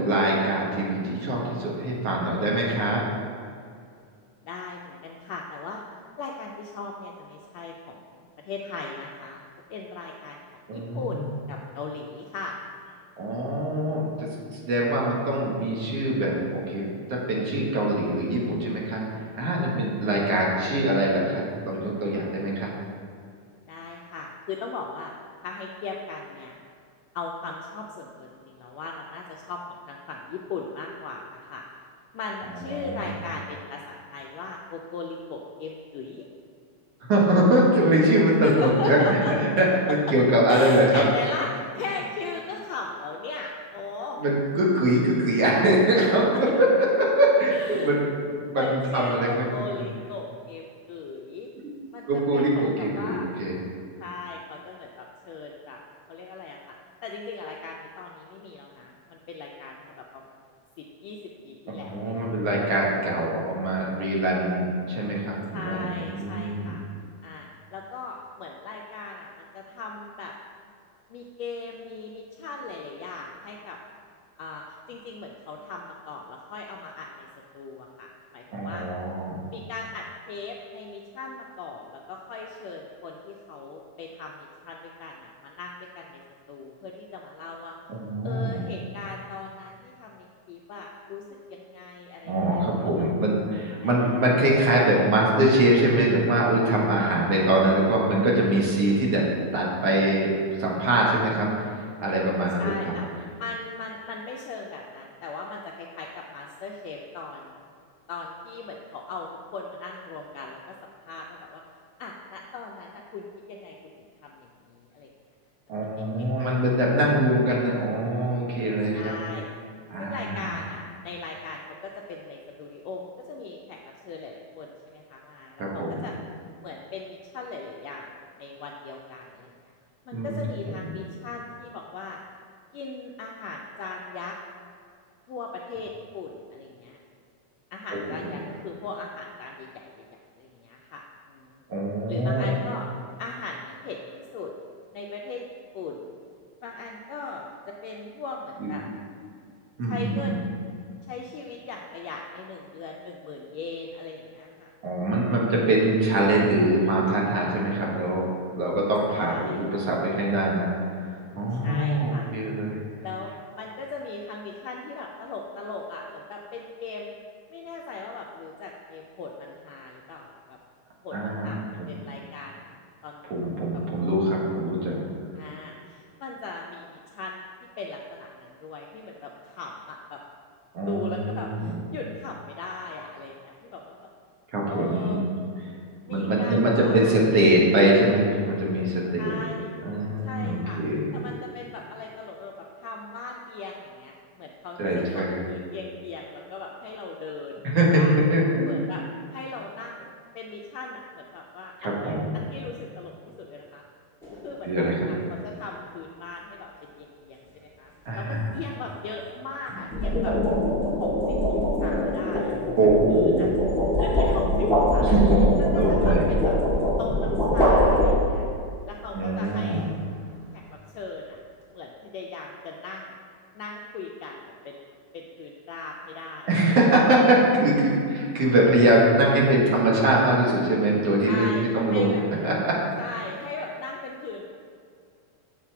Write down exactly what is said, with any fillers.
รายการทีวีที่ชอบที่สุดให้ฟังหน่อยได้ไหมครับได้เหมือนกันค่ะแต่ว่ารายการที่ชอบเนี่ยจะไม่ใช่ของประเทศไทยนะคะจะเป็นรายการของอืญี่ปุ่นมกับเกาหลีค่ะอ๋อจะแสแสดงว่ามันต้องมีชื่อแบบโอเคถ้าเป็นชื่อเกาหลีหรือญี่ปุ่นใช่ไหมครับอานั่นเป็นรายการชื่ออะไรเหรอครับลองยกตัวอย่างได้ไหมครับได้ค่ะคือต้องบอกว่าถ้าให้เทียบกันเนี่ยเอาความชอบส่วนตัวจริงๆแล้วว่าเราน่าจะชอบของทางฝั่งญี่ปุ่นมากกว่าอะค่ะมันอ๋ชื่อรายอ การเป็นภาษาไทยว่า โกโกริโกะ เอฟ จุ๋ย ทำไมชื่อมันตลกจังมันเกี่ยวกับอะไรเหรอครับเห็นไหมล่ะแค่ชื่อก็ขำแล้วเนี่ยโอ้มันกุ๊กกุ๋ยกุ๊กกุ๋ยอะไรครับมันมันมันชื่อ ทำอะไรครับ โกโกริโกะ เอฟ จุ๋ยมันจะเป็นเหมืโกโกริโกอนกับว่า เกมโอเคใช่เขาจะเหมือนแบบเชิญแบบเขาเรียกอะไรอะค่ะแต่จริงๆอะรายการนี้ตอนนี้ไม่มีแล้วนะมันเป็นรายการมาแบบประมาณสิบยี่สิบปีอ๋อที่แล้วเลยอะ เป็นรายการเก่าเอามา รีรัน ใช่ไหมครับใช่อ๋ใช่อค่ะอ่าแล้วก็เหมือนรายการอะมันจะทำแบบมีเกมมีมิชชันหลายๆอย่างให้กับอ่าจริงๆเหมือนเขาทำมาก่อนแล้วค่อยเอามาอัดในสตูอะค่ะหมายถึอ๋งว่าอมีการอัดเทปในมิชชันมาก่อนแล้วก็ค่อยเชิญคนที่เขาไปทำมิชชันด้วยกันน่ะมานั่งด้วยกันในสตูเพื่อที่จะมาเล่าว่าอ๋เอออ เหตุการณ์ตอนนั้นที่ทำในคลิปอะรู้สึกยังไงอะไรอ๋ออย่างเงี้ยครับผมมันมันมันคล้ายๆแบบ MasterChef ใช่ไหมแบบว่าเออทำอาหารในตอนนั้นแล้วก็มันก็จะมีซีนที่แบบตัดไปสัมภาษณ์ใช่ไหมครับอะไรประมาณนั้นหรืใช่อเปล่าอะมันมันมันไม่เชิงแบบนั้นแต่ว่ามันจะคล้ายๆกับ MasterChef ตอนตอนที่เหมือนเขาเอาทุกคนมานั่งรวมกันแล้วก็สัมภาษณ์ว่าแบบว่าอะณตอนนั้นน่ะคุณคิดยังไงคุณถึงทำอย่างงี้อะไรอย่างเงี้ยมันอ๋อจะมีเหตุมันเหมือนแบบนั่งรวมกันนะอ๋อโอเคเลยใช่ครับอาซึ่งรายการอะในรายการเขาก็จะเป็นในสตูดิโอมันก็จะมีแขกรับเชิญหลายๆคนใช่ไหมคะมาแล้ครับผมวเขาก็จะเหมือนเป็นมิชชันหลายๆอย่างในวันเดียวกันอะไรอย่างเงี้ย มันอืก็จะมีทั้งมิชมชันที่บอกว่ากินอาหารจานยักษ์ทั่วประเทศญี่ปุ่นอะไรอย่างเงี้ยอาหารโอ้จานยักษ์ก็คือพวกอาหารจานใหญ่ๆใหญ่ๆอะไรอย่างเงี้ยค่ะอืมอ๋หรือบางออันก็อาหารที่เผ็ดที่สุดในประเทศญี่ปุ่นบางอันก็จะเป็นพวกเหมือนอืแบบมอืใช้เงินม ใช้ชีวิตอย่างประหยัดในหนึ่งเดือนหนึ่งหมื่นเยนอะไรอย่างเงี้ยค่ะอ๋อมันมันจะเป็น challenge หรือความท้าทายใช่ไหมครับแล้วเราก็ต้องผ่าใช่ นอุปสรรคไปให้ได้นะอ๋อใช่โอค่ะเคเลยแล้วมันก็จะมีทางมิชชันที่แบบตลกตลกอะเหมือนแบบเป็นเกมไม่แน่ใจว่าแบบรู้จักเกมโหดมันฮาหรือเปล่าแบบโหดอามันฮามันเป็นรายการตอนผมผมแบบผมรู้ครับผมรู้จักอามันจะมีมิชชันที่เป็นลักษณะนั้นด้วยที่เหมือนแบบขำอะแบบอ๋ดูแล้วก็แบบอหยุดขำไม่ได้อะอะไรอย่างเงี้ยที่แบบว่าแบบครับเอผมอมีมันมันการแบบว่า มันจะเป็นสเตจไปใช่ไหมมันจะมีสเตจใช่อาใช่โอเคค่ะแต่มันจะเป็นแบบอะไรตลกๆแบบทำบ้านเอียงอย่างเงี้ยเหมือนเขาก็จะใช่ทำพื้นๆ เอียงๆแล้วก็แบบให้เราเดินหรือว่าเหมือนแบบให้เรานั่งเป็นมิชชันน่ะเหมือนแบบว่าคอันที่รับผมอันที่รู้สึกตลกที่สุดเลยนะคะคือเหมือนบางอัคืออะไรครับนน่ะเขาจะทำพื้นบ้านให้แบบเป็นเอียงๆใช่ไหมคะอแล้วมันเอียงาแบบเยอะมากอะเอียงแบบหกสิบองศาได้อะโอ้โฮพื้นอะพื้นที่หกสิบองศาแล้วก็จะโอ้โฮทำเป็นแบบโต๊ะน้ำชาอะไรอย่างเงี้ย แล้วเขาอืก็จะให้มแขกรับเชิญอะเหมือนพยายามจะนั่งนั่งคุยกันแบบเป็นเป็นพื้นราบให้ได้คือคือคือแบบพยายามนั่งให้เป็นธรรมชาติมากที่สุดใช่ไหมโดยที่ใช่ไม่ไม่ต้องลง ให้แบบใช่ให้แบบนั่งเป็นพื้น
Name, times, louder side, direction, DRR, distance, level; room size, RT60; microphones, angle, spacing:
voice 1, 0.0-3.0 10.7-11.3 13.2-14.3 14.7-16.8 17.1-19.0 19.4-22.7 32.7-33.1 37.1-41.0 44.2-48.0 48.5-49.8 51.6-51.7 52.1-53.6 61.7-66.8 78.5-79.4 87.9-88.6 92.2-99.2 99.5-100.3 100.6-101.5 102.0-102.9 115.7-119.1 119.9-120.5 125.6-126.0 130.1-130.4 130.7-130.9 138.1-138.3 141.7-142.5 148.6-148.7 149.8-150.4 154.8-158.3 158.6-160.7 161.4-162.8 171.1-171.5 171.8-171.9 173.3-175.0 180.7-181.8 184.5-185.2 186.1-189.4 189.9-191.2 194.8-195.4 197.6-198.7 201.8-202.3 204.6-204.9 208.1-208.5 212.8-213.5 215.0-215.4 215.7-216.3 219.1-219.9 226.5-232.9, right 1 dB, 55° right, -3 dB, 2.2 m, -23 dB
voice 2, 4.4-5.8 6.2-9.4 9.7-10.4 10.7-12.6 23.7-25.1 25.4-26.6 27.1-31.6 32.1-36.3 38.4-39.4 40.1-40.2 40.5-44.2 46.0-46.6 47.5-47.9 48.5-51.5 51.9-53.3 54.0-55.8 56.1-56.7 57.0-60.4 60.8-61.2 61.4-62.3 65.5-66.8 67.2-70.3 71.1-73.8 74.4-77.3 77.5-78.9 79.5-86.2 86.5-87.7 88.2-91.2 91.5-92.9 93.8-94.2 102.6-103.0 103.4-107.6 108.1-110.7 111.0-111.6 112.0-115.1 116.0-116.1 116.4-116.6 118.9-119.5 120.0-126.1 126.6-128.1 128.4-129.5 130.1-132.2 132.7-134.4 135.3-137.0 137.7-140.1 140.3-141.0 141.3-141.6 142.1-142.9 143.2-144.5 144.9-145.4 145.7-146.0 146.6-147.5 147.8-148.8 149.9-150.6 151.1-154.7 155.3-155.4 159.1-159.6 161.6-162.3 163.0-167.1 167.5-170.6 171.0-172.6 173.0-173.3 175.4-177.4 177.8-180.2 180.8-184.1 184.7-185.3 186.0-187.1 189.2-189.7 190.2-190.8 191.1-198.2 198.6-199.0 199.3-203.1 203.4-203.8 204.3-210.4 211.0-212.6 213.1-213.5 214.0-215.2 215.7-216.6 217.0-218.4 218.9-219.8 220.5-221.4 221.7-223.1 223.5-224.8 225.1-226.6 231.2-232.2 233.0-234.5, left 4 dB, 85° left, 0 dB, 1.5 m, -38 dB
Sheet Metal, 204.2-204.5 209.7-218.6, left 1 dB, ahead, 0.9 m, -23 dB
7.4 x 6.9 x 4.6 m, 2.3 s
omnidirectional pair, 3.6 m